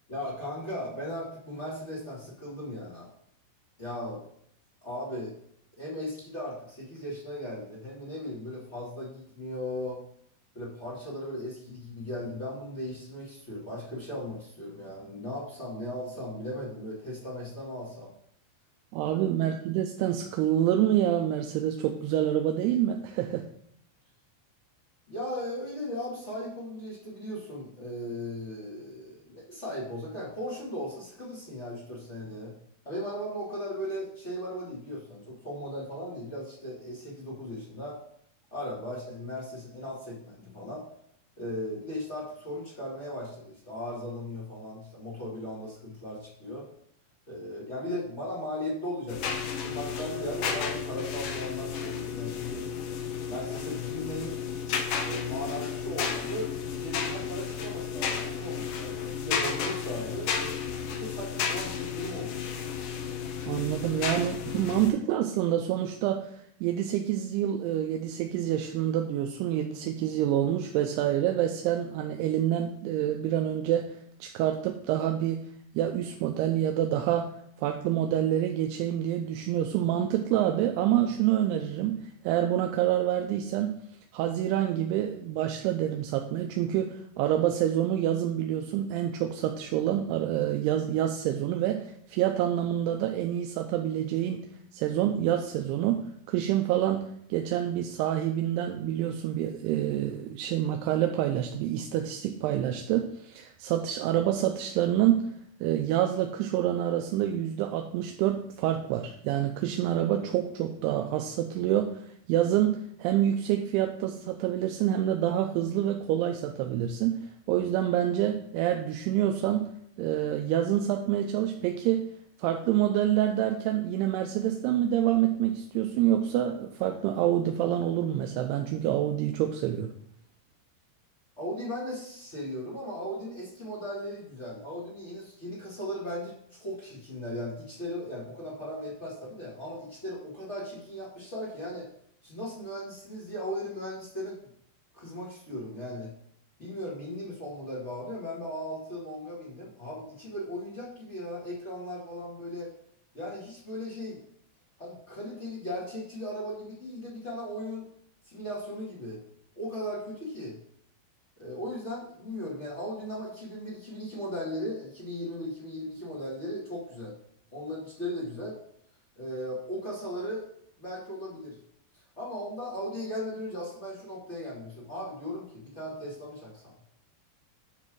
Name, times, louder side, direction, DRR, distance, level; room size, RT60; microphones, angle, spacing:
voice 1, 0.1-3.1 3.8-4.2 4.8-5.3 5.8-10.0 10.5-18.1 19.0-19.1 25.1-32.5 32.8-38.0 38.5-40.8 41.4-46.7 47.3-52.7 53.3-54.4 54.9-60.3 60.8-62.4 131.4-141.9 142.2-144.4 144.9-146.1 146.6-152.7 153.1-154.2 154.8-157.9 158.2-159.2 159.5-160.6 161.4-167.1 167.5-168.6 169.1-170.4 170.8-171.6 172.2-176.7, left 1 dB, 40° left, -6 dB, 0.9 m, -37 dB
voice 2, 18.9-23.5 63.5-75.4 75.7-77.3 77.6-82.0 82.2-83.7 84.1-94.4 94.7-96.0 96.3-97.0 97.3-105.3 105.6-112.0 112.3-117.2 117.5-119.7 120.0-122.0 122.4-129.9, right 11 dB, 85° right, 4 dB, 2.6 m, -27 dB
sound 1, 49.1-64.9, left 7 dB, 75° left, 1.9 m, -33 dB
9.8 x 3.3 x 6.1 m, 0.68 s
omnidirectional pair, 4.7 m